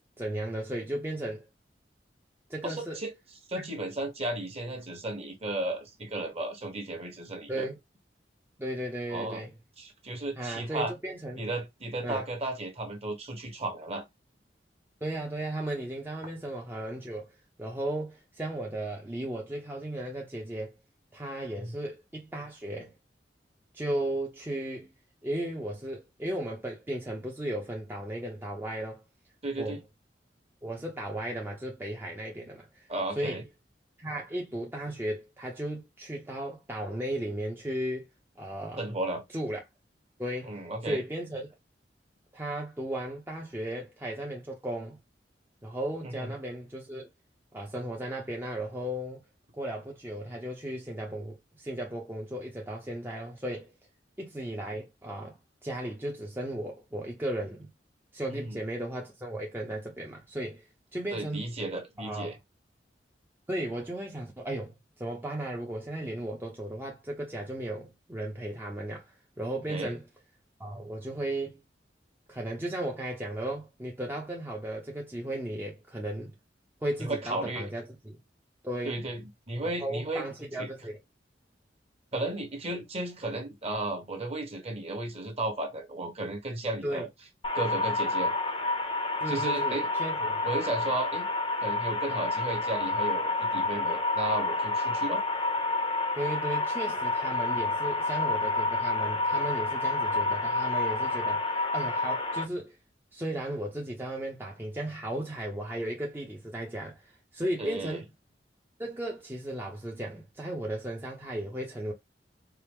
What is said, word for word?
怎样的，所以就变成这个是，所以所以基本上家里现在只剩你一个一个人吧，兄弟姐妹只剩一个。对，对对对对对。哦、就是其他、啊、就变成你的你的大哥大姐他们都出去闯了啦。对呀、啊、对呀、啊，他们已经在外面生活很久，然后像我的离我最靠近的那个姐姐，她也是一大学就去，因为我是因为我们本槟城不是有分岛内跟岛外咯。对对对。我是岛外的嘛，就是北海那边的嘛， oh, okay. 所以他一读大学，他就去到岛内里面去呃生活了，住了，对，嗯 okay. 所以变成他读完大学，他也在那边做工，然后家那边就是、嗯、呃生活在那边啊，然后过了不久他就去新加坡新加坡工作，一直到现在咯，所以一直以来啊、呃、家里就只剩我我一个人。兄弟姐妹的话，只剩我一个人在这边嘛，所以就变成理解的理解、呃。所以我就会想说，哎呦，怎么办啊？如果现在连我都走的话，这个家就没有人陪他们了，然后变成啊、呃，我就会可能就像我刚才讲的哦，你得到更好的这个机会，你也可能会自己道德绑架自己，对对对，你会你会放弃掉这些。可能你就就可能啊、呃，我的位置跟你的位置是倒反的，我可能更像你的哥哥跟姐姐，就是哎，我就想说，哎，可能有更好的机会，家里还有弟弟妹妹，那我就出去咯。对对，确实他们也是像我的哥哥他们，他们也是这样子觉得，他们也是觉得，哎呀好，就是虽然我自己在外面打拼，这样好彩我还有一个弟弟是在家，所以变成。这个其实老实讲，在我的身上，它也会成为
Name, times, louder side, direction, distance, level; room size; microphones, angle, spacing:
voice 1, 0.2-1.5 2.5-3.0 3.6-3.8 7.5-7.8 8.6-9.5 10.4-11.5 12.0-12.2 15.0-17.3 17.6-20.7 21.1-22.9 23.7-24.9 25.2-29.0 29.6-29.8 30.6-32.9 33.2-33.4 34.0-38.1 38.4-38.8 39.3-39.6 40.2-41.5 42.3-45.0 45.6-47.1 47.5-49.2 49.5-53.7 54.2-55.4 55.6-57.7 58.1-60.6 60.9-61.4 62.0-62.3 63.5-70.0 70.6-71.6 72.3-76.3 76.8-78.2 78.6-79.0 79.6-81.0 86.8-87.1 89.2-90.4 96.2-102.8 103.1-108.1 108.8-111.9, right 1 dB, 15° right, 0.6 m, -35 dB
voice 2, 2.6-3.1 3.5-7.7 9.1-9.4 9.8-10.9 11.4-14.0 21.6-21.7 29.4-29.8 32.9-33.4 38.8-39.2 40.5-41.0 46.0-46.3 58.3-58.6 61.1-62.4 69.7-69.9 77.0-77.7 78.8-80.3 80.6-80.7 82.1-87.1 87.5-88.3 89.3-89.9 90.4-91.3 91.6-95.2 107.6-108.0, right 2 dB, 35° right, 1.1 m, -34 dB
sound 1, 87.4-102.4, left 2 dB, 30° left, 0.7 m, -29 dB
4.6 x 2.0 x 3.5 m
head